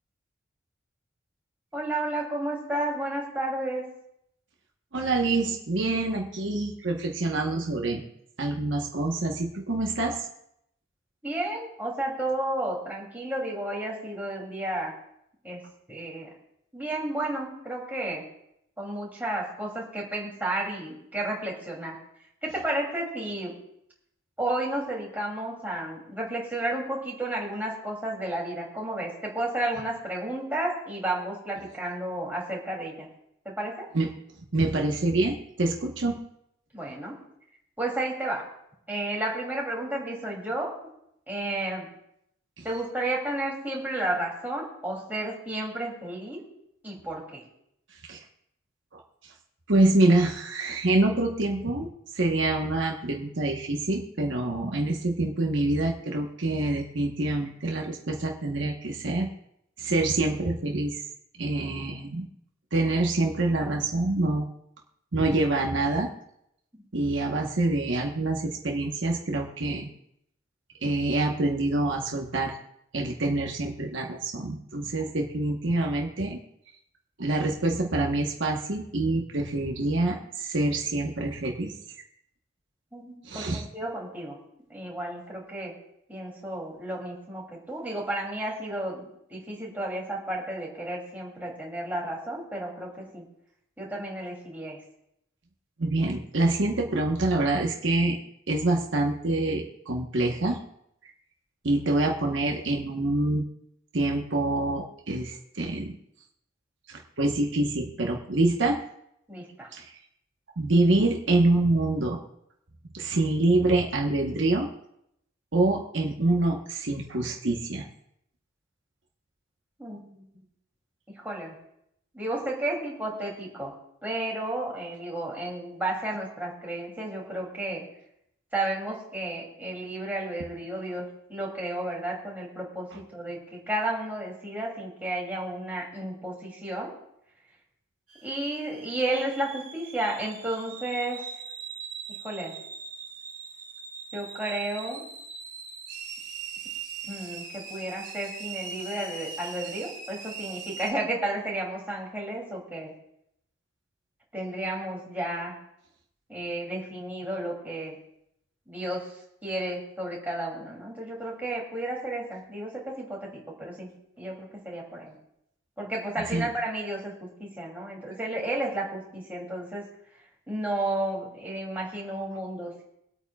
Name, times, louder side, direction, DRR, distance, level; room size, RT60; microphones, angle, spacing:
voice 1, 1.7-3.9 11.2-14.9 15.4-15.6 15.9-16.3 16.7-18.2 18.8-22.0 22.4-23.6 24.4-33.1 33.4-33.9 36.7-37.2 37.8-38.4 38.9-40.7 41.3-41.9 42.6-46.4 46.8-47.5 82.9-84.4 84.7-85.8 86.1-93.3 93.8-94.8 109.3-109.7 119.8-120.2 121.1-121.6 122.1-123.7 124.0-127.9 128.5-136.9 138.2-141.3 142.1-142.5 144.1-145.1 147.0-152.9 154.3-155.6 156.3-158.0 158.7-159.2 159.4-165.2 165.8-169.9 170.5-172.8, right 1 dB, 10° right, -4 dB, 2.8 m, -32 dB
voice 2, 4.9-8.0 8.4-10.3 33.9-34.1 34.5-36.2 42.6-42.7 48.0-48.2 48.9-49.0 49.7-59.3 59.8-61.0 61.4-62.3 62.7-64.5 65.1-66.1 66.9-69.9 70.8-72.6 72.9-76.4 77.2-81.8 83.2-83.6 95.8-98.2 98.5-100.6 101.6-103.4 103.9-106.0 106.9-108.8 109.7-109.9 110.6-112.2 112.9-114.7 115.5-117.9 166.3-166.5, right 2 dB, 65° right, 1 dB, 1.1 m, -26 dB
sound 1, 138.1-150.9, right 5 dB, 40° right, 2.4 m, -40 dB
24.5 x 8.7 x 2.4 m, 0.77 s
head